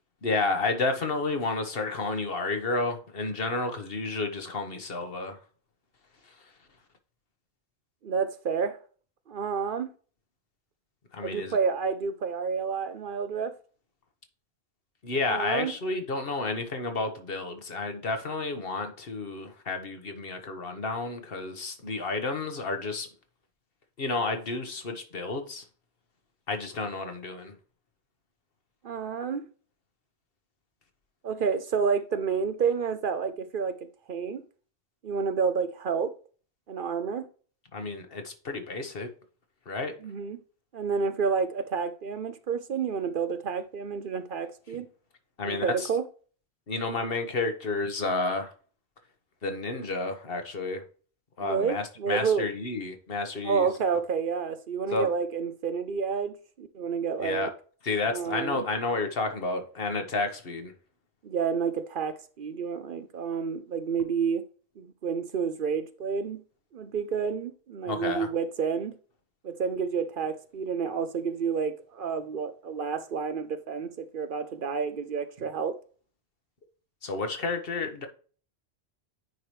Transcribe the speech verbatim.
Yeah, I definitely want to start calling you Ari girl in general because you usually just call me Silva. That's fair. Um, I I mean, do is play I do play Ari a lot in Wild Rift. yeah, I Um, actually don't know anything about the builds. I definitely want to have you give me like a rundown because the items are just, you know, I do switch builds. I just don't know what I'm doing. um, okay, so like the main thing is that like if you're like a tank, you want to build like health and armor. I mean, it's pretty basic, right? hmm And then if you're like attack damage person, you want to build attack damage and attack speed I and mean, that's, critical. you know, my main character is uh the ninja actually. Uh Really? Master Well, Master who? Yi. Master Oh, Yi. okay, okay, yeah. So you want to get So like Infinity Edge. You want to get yeah. like See, that's I know um I know what you're talking about. And attack speed. yeah, and like attack speed. You want like um like maybe Guinsoo's Rage Blade would be good. And like maybe Okay. Wit's End. Wit's End gives you attack speed, and it also gives you like a, lo- a last line of defense. If you're about to die, it gives you extra health. So which character?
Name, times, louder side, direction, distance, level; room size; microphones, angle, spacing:
voice 1, 0.2-5.4 11.1-11.6 15.0-23.1 24.0-25.6 26.5-27.6 37.7-39.1 39.7-39.9 45.4-45.9 46.7-48.5 49.4-50.8 51.4-53.7 54.9-55.1 57.2-57.5 57.8-60.7 67.9-68.3 77.0-78.1, left 3 dB, 65° left, 1.4 m, -31 dB
voice 2, 8.0-8.8 9.3-9.9 11.2-13.5 15.3-15.7 28.8-29.4 31.2-33.8 34.1-34.4 35.0-36.1 36.7-37.3 40.0-40.4 40.7-44.9 45.5-46.0 51.4-52.5 53.4-57.5 58.1-58.6 61.2-64.4 64.8-66.4 66.7-68.9 69.4-75.8, right 6 dB, 60° right, 0.8 m, -29 dB
9.4 x 4.8 x 3.1 m
omnidirectional pair, 1.1 m